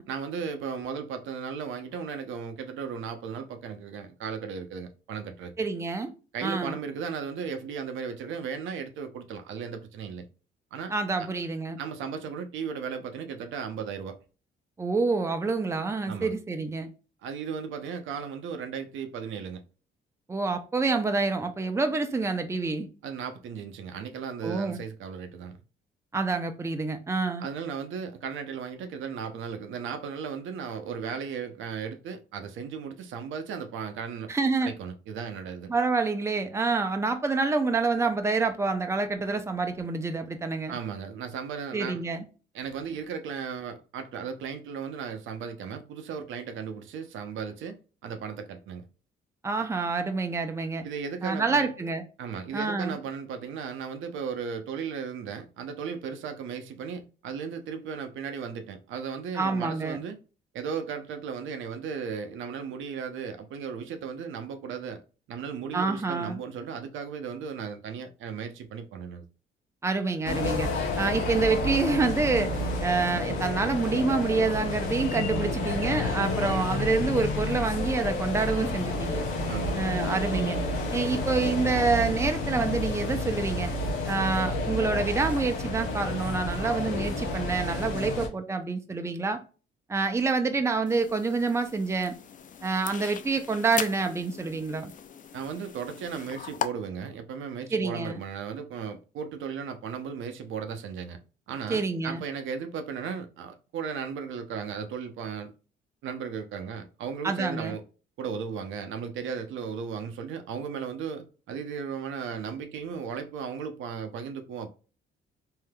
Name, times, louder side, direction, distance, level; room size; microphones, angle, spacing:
voice 1, 0.1-5.5 6.3-10.2 10.7-10.9 11.2-11.3 11.8-14.2 16.1-16.4 17.2-19.6 23.0-25.6 27.4-34.3 34.6-35.7 40.7-42.0 42.5-47.8 48.0-48.9 50.8-51.7 52.2-60.2 60.5-65.0 65.3-69.2 79.5-79.8 95.3-101.2 101.5-105.5 106.0-107.8 108.2-114.7, right 6 dB, 80° right, 0.6 m, -36 dB
voice 2, 5.6-6.1 6.4-6.8 10.9-11.8 14.8-16.9 20.3-22.9 24.4-24.8 26.1-27.5 34.3-34.7 35.7-40.8 41.7-42.2 49.4-50.8 51.2-52.0 52.5-53.0 59.3-60.0 65.7-66.4 69.8-70.7 71.0-79.2 79.7-80.6 80.9-83.7 84.0-89.4 89.9-92.2 92.6-94.9 97.7-98.2 101.7-102.2 107.2-107.7, right 4 dB, 15° right, 0.5 m, -27 dB
sound 1, 70.2-88.3, left 2 dB, 90° left, 0.8 m, -30 dB
sound 2, 90.9-96.7, left 8 dB, 40° left, 0.4 m, -39 dB
3.3 x 2.7 x 2.2 m
cardioid pair, 90°, 20 cm